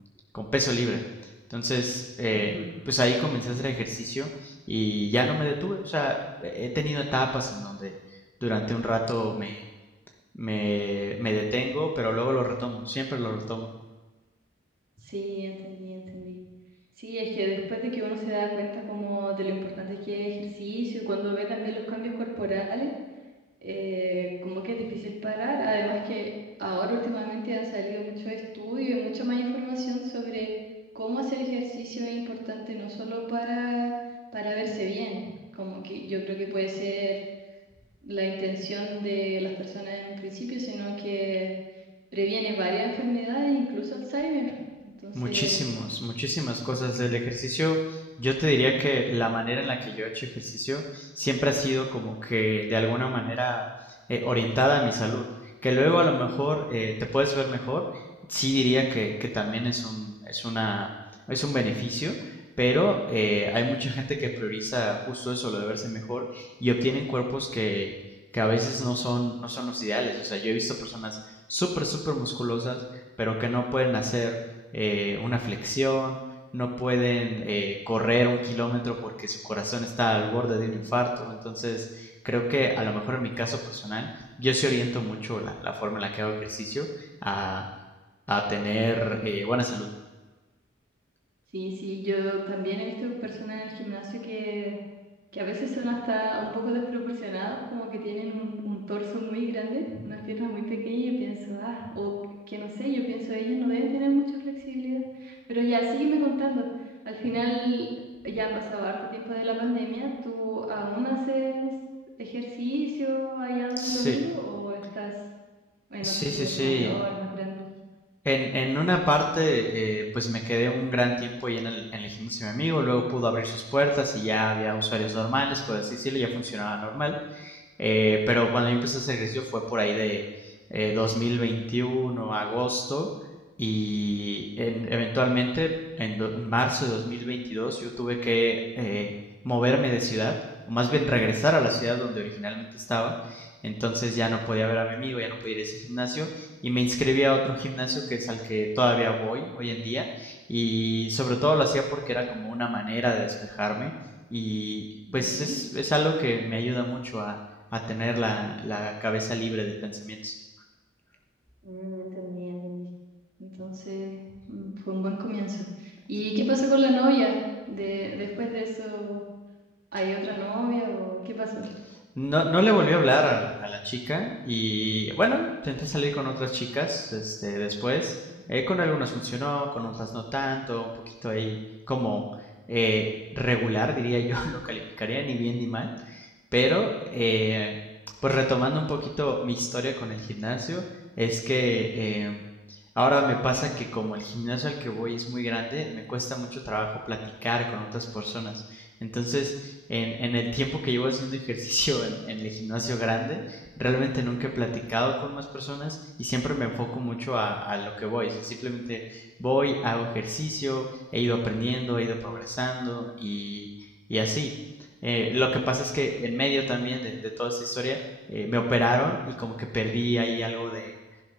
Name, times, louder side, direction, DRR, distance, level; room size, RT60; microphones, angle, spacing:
voice 1, 0.3-1.0 1.5-2.6 2.9-8.0 8.4-9.6 10.4-13.7 45.1-53.7 54.1-58.0 58.3-60.9 61.3-67.9 68.3-72.8 73.2-74.4 74.7-76.2 76.5-84.1 84.4-87.6 88.3-89.9 113.8-114.2 116.0-117.0 118.2-133.1 133.6-135.7 136.0-139.1 139.4-140.3 140.7-153.9 154.3-154.8 155.1-157.4 157.7-160.3 172.2-178.1 178.5-180.9 181.2-181.6 181.9-182.2 182.7-187.8 188.2-190.8 191.2-192.4 192.7-214.5 215.0-218.0 218.3-220.9, equal, 10° left, 2 dB, 1.2 m, -27 dB
voice 2, 2.3-2.7 15.0-16.4 17.0-22.9 23.6-26.3 26.6-30.5 30.9-33.9 34.3-35.3 35.5-37.2 38.0-41.5 42.1-44.5 44.8-45.6 46.6-47.0 91.5-94.8 95.3-102.2 102.5-106.7 107.0-107.9 108.2-111.7 112.2-115.1 115.9-117.6 155.1-155.6 161.6-162.9 163.4-164.2 164.5-167.4 167.7-169.2 169.9-171.7, right 1 dB, 50° right, -1 dB, 3.3 m, -30 dB
15.0 x 11.0 x 6.3 m, 1.2 s
head